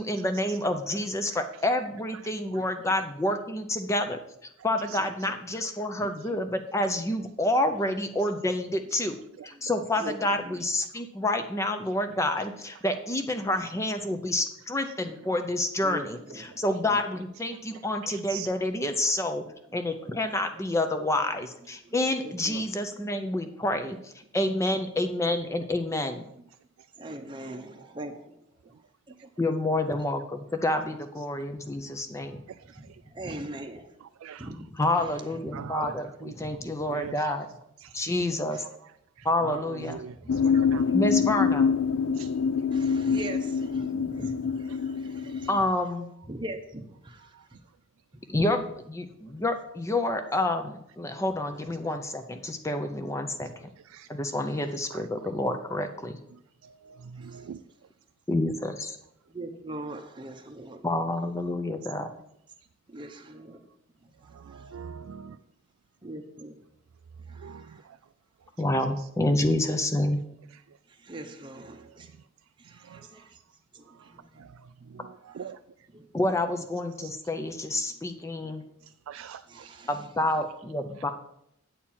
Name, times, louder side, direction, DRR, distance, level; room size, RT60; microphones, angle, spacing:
voice 1, 0.0-4.2 4.6-9.2 9.4-19.4 19.7-26.3 29.4-32.4 34.8-37.5 37.9-38.6 39.2-40.0 40.9-41.7 45.5-46.1 48.3-53.5 54.1-56.2 58.3-59.0 60.8-62.1 68.6-70.2 76.1-78.6 79.9-81.1, left 1 dB, 15° left, 7 dB, 0.5 m, -28 dB
voice 2, 5.0-5.4 6.3-6.4 10.0-10.6 15.8-16.5 16.9-17.0 21.8-21.9 22.2-22.7 27.0-28.4 29.1-29.3 31.7-31.8 32.3-32.4 32.7-33.9 34.4-34.7 35.0-35.2 35.5-35.7 36.4-36.7 38.5-38.7 40.8-41.0 42.7-45.5 46.3-47.3 53.4-53.5 57.2-57.5 59.3-60.8 62.9-63.6 64.0-64.8 66.0-66.6 67.3-67.8 70.9-72.1 72.6-73.4 73.7-74.4 75.4-75.5 75.9-76.1 78.4-78.6 79.5-79.9, right 1 dB, 20° right, 3 dB, 0.7 m, -42 dB
voice 3, 35.5-35.9 36.9-37.1 39.2-39.6 39.9-40.1 40.5-40.8 42.2-42.3 53.9-54.1 56.9-57.6 64.5-65.4 67.4-67.6 72.9-73.0 74.4-74.5 75.4-75.6 79.1-79.8, right 8 dB, 75° right, 11 dB, 0.3 m, -40 dB
sound 1, 40.3-45.6, left 6 dB, 80° left, 0.5 m, -25 dB
8.5 x 4.3 x 7.3 m, 0.77 s
head